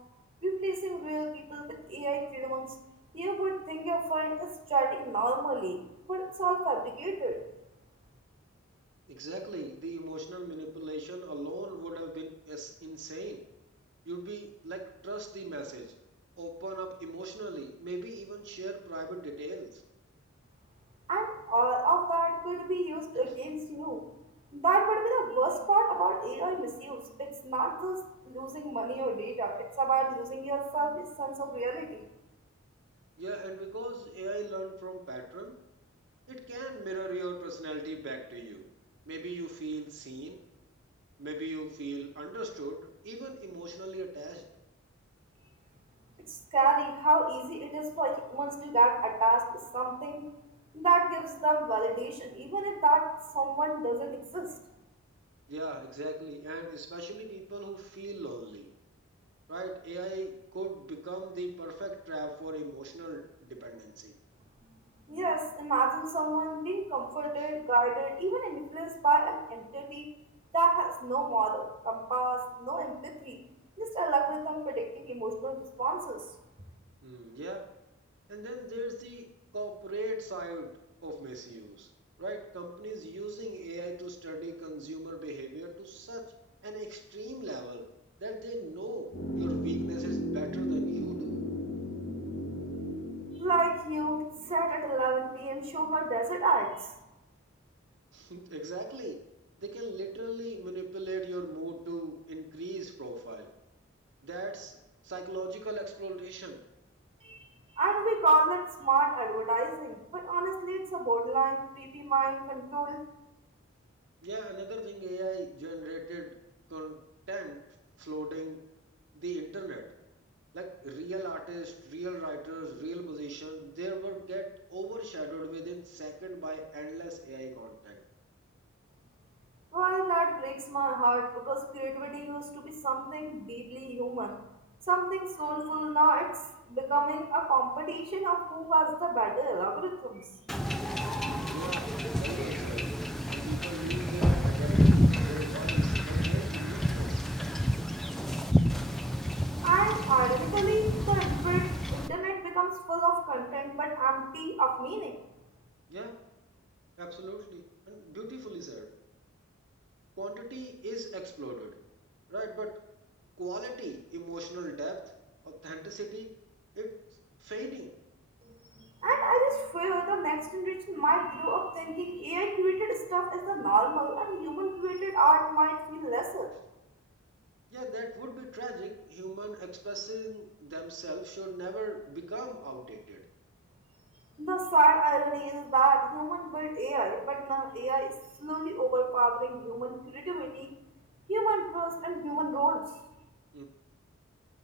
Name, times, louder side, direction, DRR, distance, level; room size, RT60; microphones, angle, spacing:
voice 1, 0.4-2.7 3.1-5.8 6.1-7.4 21.1-24.0 24.5-32.0 46.5-50.3 50.7-54.5 65.1-70.1 70.5-73.4 73.8-76.2 93.4-96.9 107.2-107.4 107.8-113.0 129.7-134.4 134.9-136.4 136.7-140.2 149.6-155.2 169.0-176.5 184.4-190.7 191.3-192.8, right 3 dB, 30° right, 2 dB, 1.3 m, -29 dB
voice 2, 9.1-13.4 14.1-15.9 16.4-19.8 33.2-35.5 36.3-38.6 39.1-40.4 41.2-44.4 55.5-58.7 59.5-64.1 67.4-67.5 77.0-77.6 78.3-79.2 79.5-80.8 81.0-81.9 82.2-86.2 86.6-87.8 88.2-89.1 89.4-91.4 98.1-99.2 99.6-103.5 104.2-104.8 105.0-106.6 114.2-116.3 116.7-117.0 117.3-117.6 118.0-118.6 119.1-119.8 120.5-128.0 141.2-141.9 142.2-142.8 143.3-147.2 155.9-156.1 157.0-158.9 160.2-161.7 162.3-162.7 163.4-165.0 165.4-166.3 166.7-166.9 167.4-167.9 177.7-183.2 193.5-193.6, right 2 dB, 65° right, 1 dB, 1.0 m, -39 dB
sound 1, 89.1-95.1 95.4-95.5, equal, 70° left, 1.2 m, -36 dB
Wind / Ocean / Boat Water vehicle, 140.5-152.1, equal, ahead, 0.3 m, -29 dB
8.6 x 6.7 x 4.1 m, 0.97 s
head